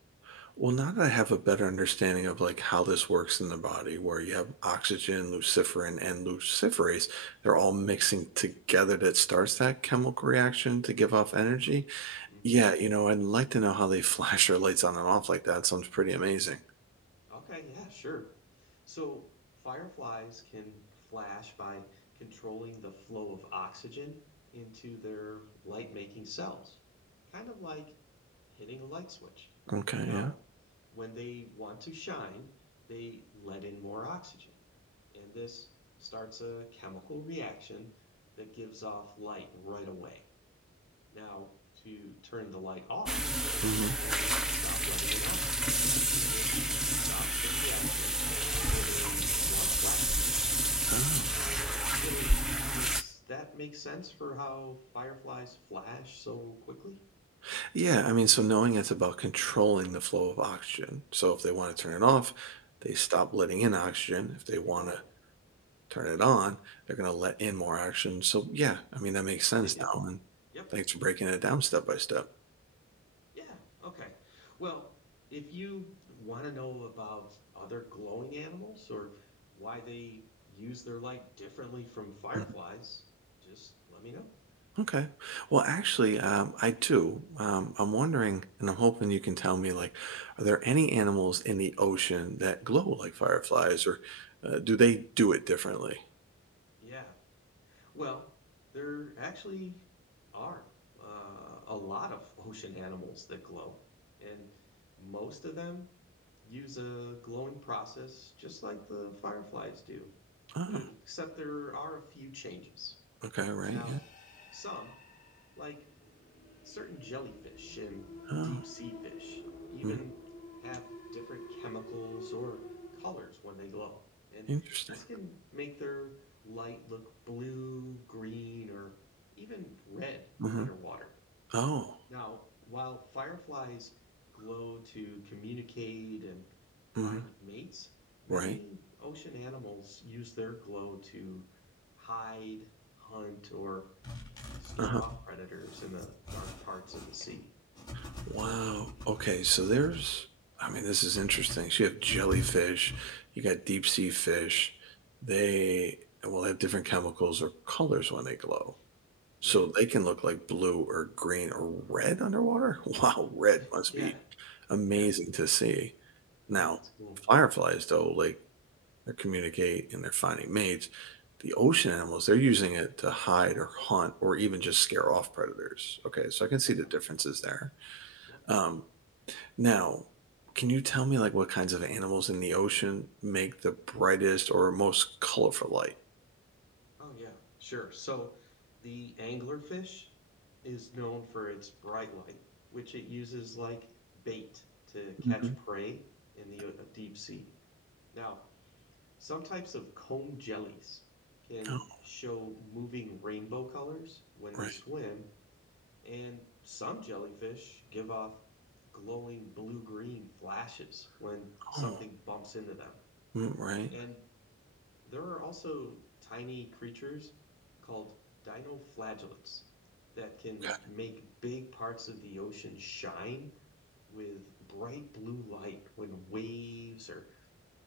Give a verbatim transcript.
Well, now that I have a better understanding of like how this works in the body, where you have oxygen, luciferin, and luciferase, they're all mixing together that starts that chemical reaction to give off energy. Yeah, you know, I'd like to know how they flash their lights on and off like that. Sounds pretty amazing. Okay, yeah, sure. So fireflies can flash by controlling the flow of oxygen into their light-making cells, kind of like hitting a light switch. Okay, yeah. Now, when they want to shine, they let in more oxygen, and this starts a chemical reaction that gives off light right away. Now, to turn the light off, Hmm. they stop letting in oxygen. This stops the reaction before they want to flash. Oh. So, does that make sense for how fireflies flash so quickly? Yeah, I mean, so knowing it's about controlling the flow of oxygen. So if they want to turn it off, they stop letting in oxygen. If they want to turn it on, they're going to let in more oxygen. So yeah, I mean, that makes sense Yeah. now. And Yep. thanks for breaking it down step by step. Yeah. Okay. Well, if you want to know about other glowing animals or why they use their light differently from Mhm. fireflies, just let me know. Okay. Well, actually, um, I do. Um, I'm wondering, and I'm hoping you can tell me, like, are there any animals in the ocean that glow like fireflies, or uh, do they do it differently? Yeah. Well, there actually are uh, a lot of ocean animals that glow, and most of them use a glowing process just like the fireflies do, Oh, except there are a few changes. okay, right. Yeah. Now, some, like certain jellyfish and deep Oh. sea fish, Mm, even have different chemicals or colors when they glow. And interesting. this can make their light look blue, green, or even red Hmm. underwater. Oh. Now, while fireflies glow to communicate and Hmm. find mates, Right. many ocean animals use their glow to hide, hunt, or scare Uh-huh. off predators in the dark parts of the sea. Wow. Okay, so there's, I mean, this is interesting. So you have jellyfish, you got deep sea fish. They will have different chemicals or colors when they glow. So they can look like blue or green or red underwater. Wow, red must be Yeah, yeah, amazing to see. Now, it's cool. fireflies, though, like they communicate and they're finding mates. The ocean animals, they're using it to hide or hunt or even just scare off predators. Okay, so I can see the Yeah, differences there. yep. Um, Now, can you tell me like what kinds of animals in the ocean make the brightest or most colorful light? Oh, yeah, sure. So the anglerfish is known for its bright light, which it uses like bait to catch Mhm. prey in the uh, deep sea. Now, some types of comb jellies can Oh, show moving rainbow colors when they right. swim, and some jellyfish give off glowing blue-green flashes when Oh, something bumps into them. mm, right. And there are also tiny creatures called dinoflagellates that can Okay. make big parts of the ocean shine with bright blue light when waves or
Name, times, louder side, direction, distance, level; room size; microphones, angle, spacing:
voice 1, 0.2-16.6 29.7-30.3 43.6-44.0 50.9-51.4 57.4-65.0 65.9-70.2 70.7-72.3 82.3-82.4 84.8-96.0 110.5-110.9 113.3-114.0 118.3-118.6 119.8-120.0 124.5-125.0 130.4-130.7 131.5-132.0 136.9-137.2 138.3-138.6 144.8-145.0 147.9-150.3 150.6-154.9 155.2-156.0 156.2-158.7 159.4-164.1 164.7-165.9 166.5-166.8 167.3-168.4 169.1-178.8 179.3-180.0 180.6-185.9 195.2-195.5 201.6-201.8 204.5-204.8 211.7-211.9 213.3-214.0 220.6-220.8, right 5 dB, 80° right, 0.6 m, -29 dB
voice 2, 17.3-18.3 18.9-19.2 19.6-20.8 21.1-24.2 24.5-26.8 27.3-27.9 28.5-29.5 30.1-30.3 30.9-32.5 32.9-34.6 35.1-35.7 36.0-37.9 38.4-40.2 41.1-43.2 44.0-45.6 46.1-46.6 46.9-48.2 48.5-50.3 51.9-52.3 52.7-56.9 64.6-65.0 69.6-69.9 70.5-70.7 73.3-74.9 75.3-77.2 77.5-79.3 79.5-80.2 80.5-83.0 83.4-84.3 96.8-97.1 97.7-98.3 98.7-99.8 100.3-100.7 101.0-103.8 104.2-104.5 105.0-105.9 106.4-110.1 110.7-112.9 113.7-114.0 114.5-114.9 115.6-115.8 116.6-118.0 118.3-119.4 119.7-120.2 120.6-122.6 122.9-124.0 124.3-126.1 126.4-128.9 129.4-130.3 130.5-131.1 132.1-132.4 132.7-133.9 134.3-136.4 137.0-137.9 138.3-141.4 142.0-142.7 143.0-143.8 144.6-147.5 159.4-159.6 163.9-164.2 164.9-165.1 166.5-166.7 167.0-167.2 172.5-172.6 178.3-178.4 187.0-188.5 188.8-190.1 190.6-192.4 192.7-193.8 194.2-196.0 196.3-197.4 198.1-198.4 199.2-201.0 201.5-205.2 206.0-208.3 208.9-213.0 213.9-214.2 215.1-217.3 217.8-218.1 218.4-219.6 220.1-223.5 224.1-227.4, left 2 dB, 60° left, 4.2 m, -43 dB
sound 1, 43.1-53.0, right 1 dB, 5° right, 0.6 m, -30 dB
Creepy Cavern, 113.6-123.0, left 1 dB, 40° left, 2.1 m, -49 dB
sound 2, 144.0-147.4 147.7-150.1 150.6-153.0, left 2 dB, 20° left, 3.6 m, -42 dB
21.5 x 8.5 x 6.0 m
head